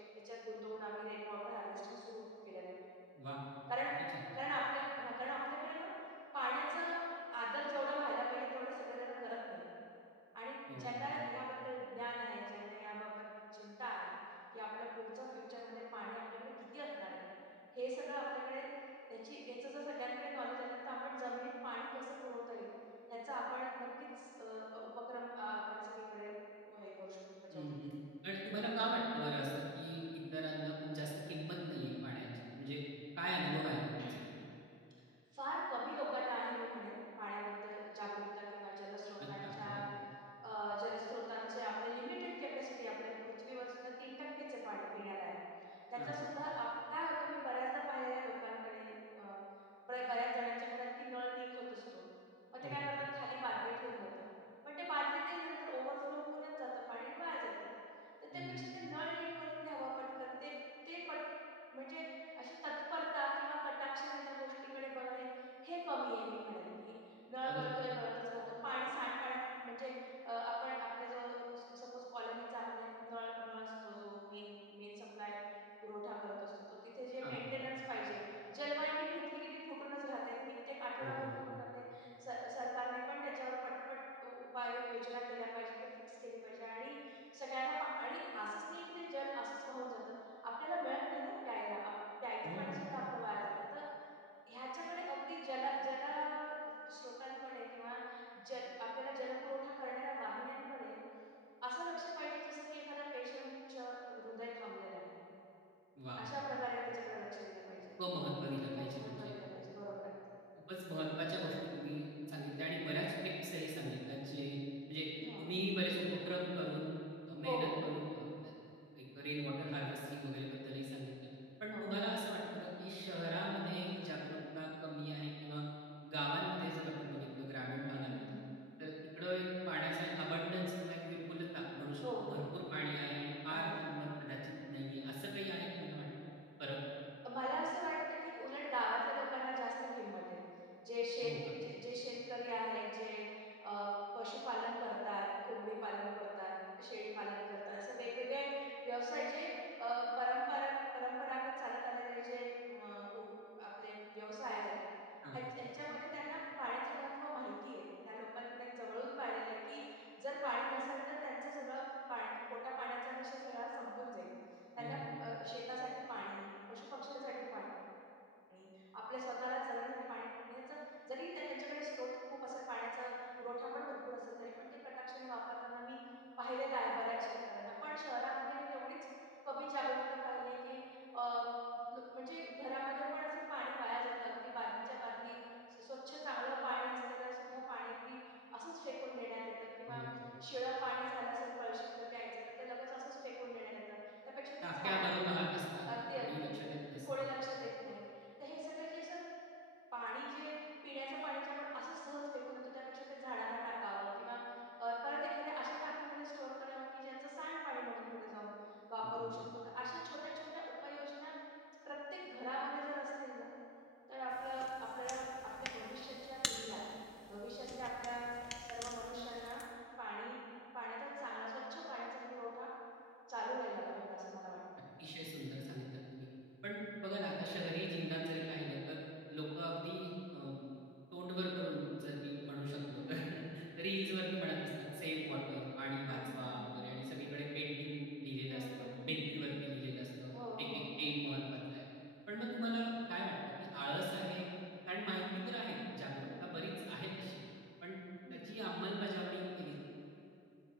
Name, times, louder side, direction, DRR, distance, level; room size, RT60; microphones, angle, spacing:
voice 1, 0.2-2.7 3.7-3.9 4.3-5.9 6.3-7.0 7.3-9.6 10.3-13.2 13.5-14.1 14.5-17.2 17.7-18.7 19.1-22.7 23.1-26.3 26.6-27.7 34.0-34.2 35.3-39.8 40.4-45.3 45.7-49.4 49.9-52.0 52.5-54.2 54.6-57.7 58.3-60.5 60.8-61.2 61.7-65.3 65.6-67.0 67.3-75.4 75.8-80.4 80.7-85.8 86.1-90.1 90.4-91.9 92.2-93.8 94.5-96.6 96.9-101.0 101.6-105.1 106.2-107.9 108.8-110.1 115.2-115.5 117.4-117.8 121.7-121.9 127.8-128.4 132.0-132.4 133.5-133.7 137.2-140.4 140.8-154.7 155.3-164.3 164.8-167.7 168.5-168.7 168.9-170.8 171.1-176.0 176.4-178.9 179.4-180.8 181.1-181.5 181.9-185.4 185.8-188.2 188.5-190.1 190.4-194.0 194.2-195.1 195.9-196.5 197.0-199.2 199.9-200.5 200.8-208.5 208.9-209.4 209.7-211.3 211.8-213.5 214.1-216.8 217.3-219.7 220.0-220.4 220.7-222.7 223.3-224.6 228.3-228.5 232.8-233.2 236.0-236.9 238.5-239.2 240.3-240.8 246.3-246.5 248.2-248.5, right 1 dB, 20° right, -6 dB, 2.7 m, -43 dB
voice 2, 10.7-11.0 27.5-27.9 28.2-30.0 30.3-32.8 33.1-34.2 39.2-39.8 46.0-46.1 52.6-52.8 58.3-58.8 67.5-67.6 77.2-77.4 81.0-81.4 92.4-92.7 106.0-106.2 108.0-109.3 110.7-114.6 114.9-115.1 115.4-116.9 117.3-118.5 118.9-121.3 121.6-125.6 126.0-128.3 128.8-136.1 136.6-136.8 141.2-141.4 155.2-155.4 164.8-165.0 189.9-190.1 194.6-195.9 196.2-197.1 209.0-209.2 225.0-226.3 226.6-229.0 229.3-230.7 231.1-241.9 242.3-243.4 243.7-244.5 244.9-247.4 247.8-248.0 248.3-249.7, right 1 dB, 70° right, -5 dB, 2.2 m, -42 dB
sound 1, 214.3-219.7, left 1 dB, 5° left, 0.5 m, -49 dB
15.0 x 14.5 x 2.7 m, 2.6 s
head